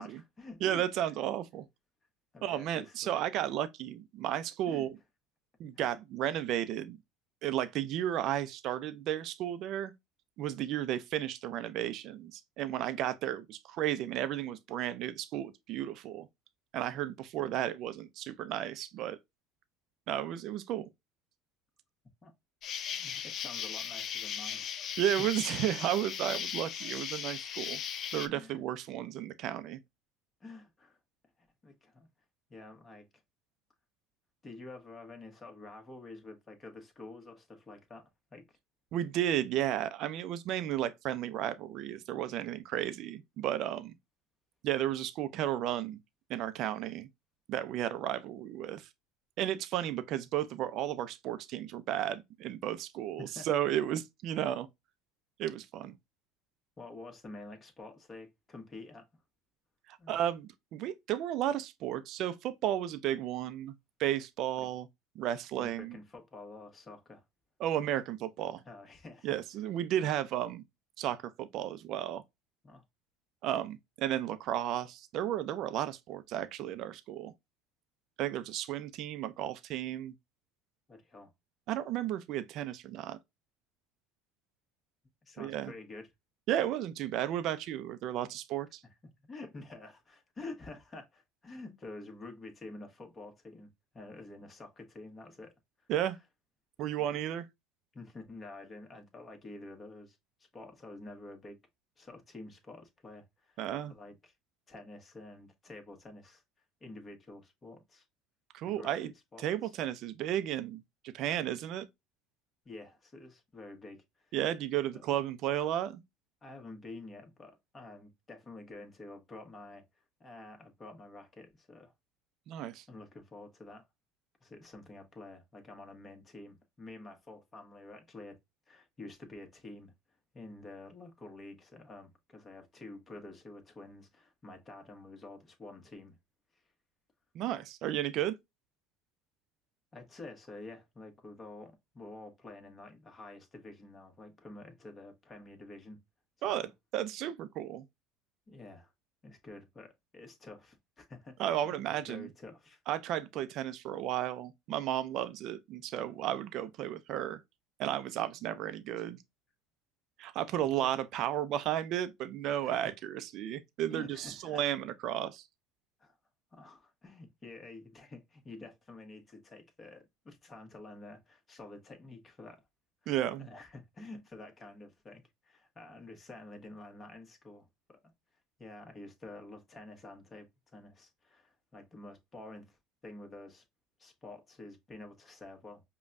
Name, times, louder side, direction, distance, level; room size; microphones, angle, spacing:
voice 1, 0.0-0.8 2.3-3.3 4.7-4.9 5.7-5.9 22.2-22.3 22.9-24.7 28.3-28.6 30.4-31.0 31.4-32.1 32.5-33.1 34.4-38.6 53.2-53.5 56.8-59.1 60.0-60.2 64.6-64.7 65.6-67.2 68.6-69.4 70.0-70.1 72.6-72.8 80.9-81.3 85.2-86.1 89.2-93.7 93.9-95.5 97.0-97.2 97.9-100.2 100.5-101.6 102.0-103.6 103.9-104.3 104.7-106.4 106.8-108.0 108.6-109.5 112.6-114.4 114.9-115.2 116.4-119.8 120.2-121.9 122.7-123.8 124.4-128.4 128.7-129.9 130.3-136.2 136.5-136.6 139.9-146.0 146.5-146.7 148.5-148.9 149.2-152.8 162.8-162.9 163.9-164.6 166.0-166.2 166.5-172.6 173.0-178.0 178.6-183.6 184.0-185.8, left 2 dB, 25° left, 1.3 m, -49 dB
voice 2, 0.6-1.6 2.4-4.9 5.6-7.0 7.4-9.9 10.4-16.3 16.7-19.2 20.1-20.9 25.0-27.8 28.1-29.8 38.9-43.9 44.6-46.0 46.3-47.1 47.5-48.9 49.4-54.7 55.4-55.9 59.9-63.7 64.0-64.9 65.2-66.0 67.6-68.6 69.2-70.6 71.0-72.2 73.4-77.3 78.2-80.1 81.7-83.2 85.4-85.7 86.5-88.8 95.9-96.2 96.8-97.4 103.6-103.9 108.5-109.1 109.4-110.8 111.1-111.9 114.3-116.0 122.5-122.8 137.3-138.3 146.4-147.8 151.4-152.3 152.9-157.4 157.8-159.2 160.2-165.4 173.1-173.5, right 12 dB, 60° right, 0.5 m, -33 dB
Insect, 22.6-28.3, left 8 dB, 50° left, 0.5 m, -37 dB
5.2 x 2.3 x 2.6 m
supercardioid pair, 85°, 0 cm